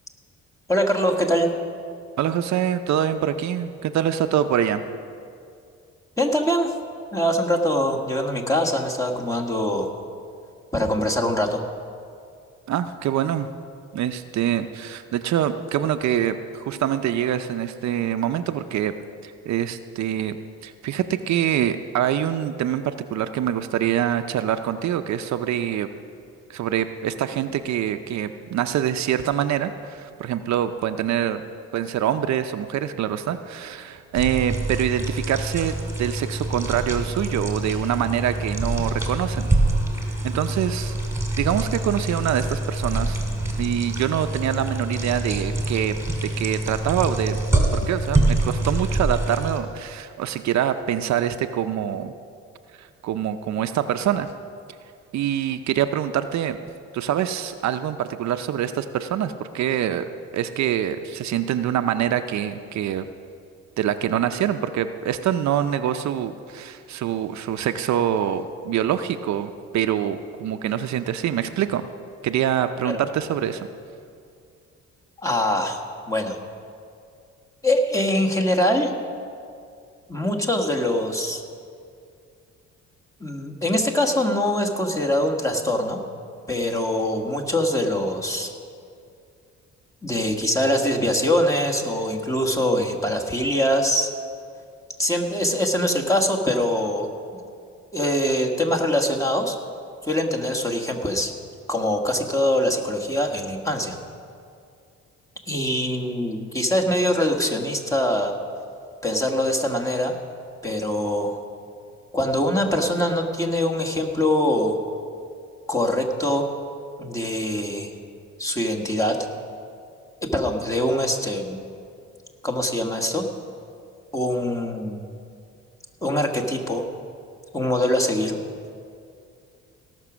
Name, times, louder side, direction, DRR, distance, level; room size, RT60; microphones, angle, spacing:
voice 1, 0.7-1.5 6.2-6.7 7.1-9.9 10.7-11.6 72.8-73.0 75.2-75.8 76.1-76.4 77.6-78.9 80.1-81.4 83.2-86.0 86.5-88.5 90.0-94.1 95.0-97.4 97.9-99.5 100.0-101.3 101.7-104.0 105.5-108.3 109.0-110.1 110.6-111.4 112.1-114.7 115.7-116.5 117.0-117.9 118.4-119.2 120.2-121.6 122.4-123.3 124.1-125.1 126.0-126.8 127.5-128.4, left 1 dB, 10° left, 1 dB, 1.4 m, -23 dB
voice 2, 2.2-4.8 12.7-13.5 13.9-18.9 19.2-20.4 20.6-25.9 26.5-31.4 31.7-39.5 40.2-41.0 41.4-43.2 43.6-45.9 46.4-47.4 47.7-52.1 52.8-54.3 55.1-56.6 56.9-60.0 60.3-63.1 63.8-71.8 72.2-73.7, right 10 dB, 65° right, 9 dB, 0.6 m, -25 dB
sound 1, 34.1-49.6, right 1 dB, 10° right, 2.1 m, -25 dB
18.0 x 6.1 x 6.1 m, 2.4 s
cardioid pair, 90°, 30 cm